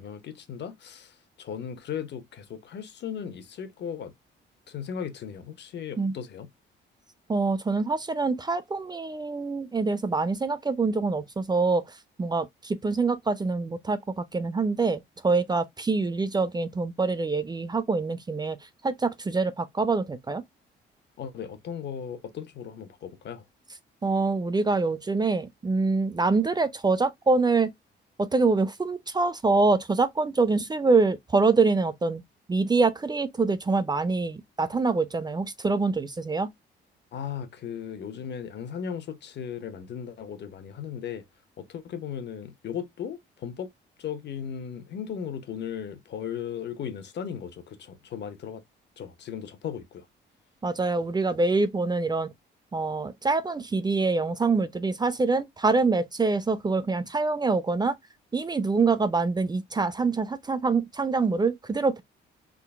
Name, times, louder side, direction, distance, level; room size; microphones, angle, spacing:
voice 1, 0.0-4.1 4.7-6.5 21.2-23.4 37.1-41.2 41.6-43.7 44.0-48.6 49.0-50.1, left 8 dB, 60° left, 0.9 m, -36 dB
voice 2, 7.3-11.8 12.2-18.6 18.8-20.4 24.0-27.7 28.2-32.2 32.5-36.5 50.6-52.3 52.7-58.0 58.3-62.0, right 3 dB, 20° right, 0.5 m, -25 dB
3.7 x 2.1 x 3.5 m
cardioid pair, 90°, 20 cm